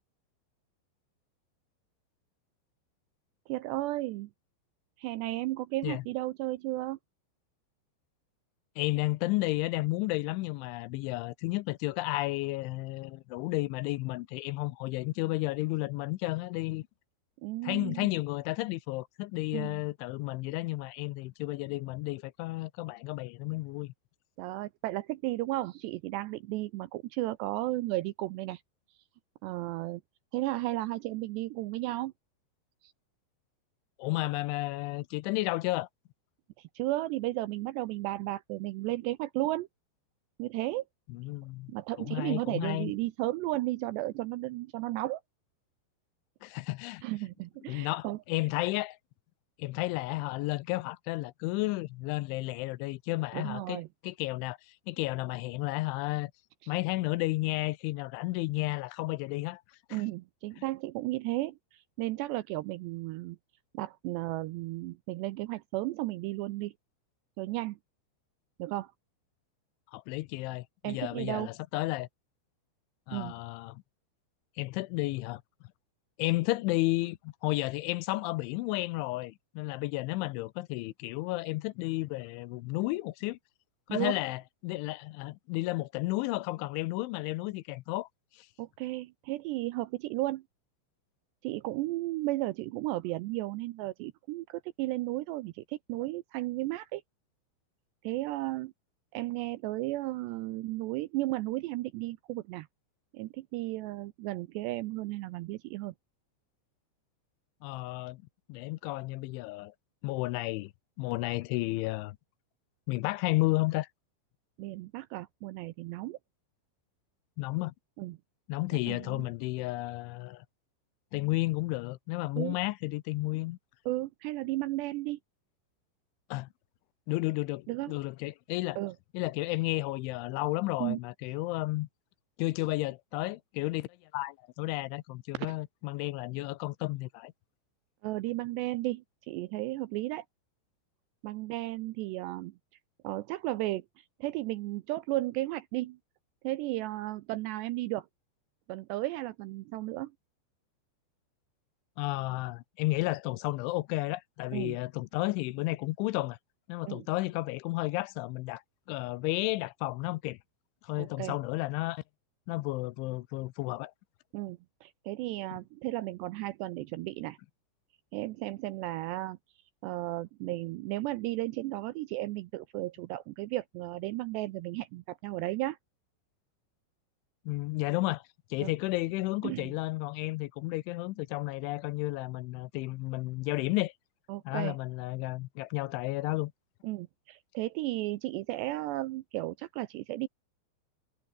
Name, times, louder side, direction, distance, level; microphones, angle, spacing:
voice 1, 3.5-4.3 5.0-7.0 17.4-18.1 19.5-19.8 24.4-28.6 29.4-30.0 30.3-32.1 32.8-32.9 36.6-39.7 40.4-40.8 41.7-45.2 47.0-48.2 53.3-53.9 56.6-56.7 59.9-63.4 63.7-66.7 67.4-67.8 68.6-68.9 70.8-71.5 73.1-73.3 83.9-84.1 88.6-90.4 91.4-97.0 98.0-98.7 99.1-102.7 103.1-105.9 114.6-116.2 118.0-118.2 118.9-119.2 122.4-122.5 123.9-125.2 127.7-127.9 128.8-128.9 130.8-131.0 135.3-135.6 138.0-140.2 141.2-142.5 143.0-146.0 146.4-148.1 148.7-150.1 154.5-154.8 156.9-157.1 161.0-161.4 164.3-167.4 168.1-169.4 169.8-175.8 178.6-178.7 179.4-179.7 184.3-184.8 186.8-190.3, right 18 dB, 85° right, 2.6 m, -34 dB
voice 2, 8.8-16.9 17.6-23.9 34.0-35.9 41.1-41.7 42.0-42.9 46.4-47.0 47.7-49.0 49.6-56.3 56.7-59.6 59.9-60.0 69.9-72.1 73.1-73.8 74.6-75.4 76.2-83.4 83.9-88.1 88.3-88.5 107.6-108.2 108.5-109.7 110.0-110.7 111.0-112.2 112.9-113.9 117.4-117.7 118.5-120.5 121.1-123.6 126.3-126.5 127.1-128.8 129.1-131.9 132.4-133.9 134.1-137.3 152.0-156.4 156.7-158.6 158.9-160.4 160.8-162.0 162.5-163.9 177.5-178.2 178.5-183.9 184.5-186.5, left 20 dB, 85° left, 3.1 m, -32 dB
omnidirectional pair, 5.5 m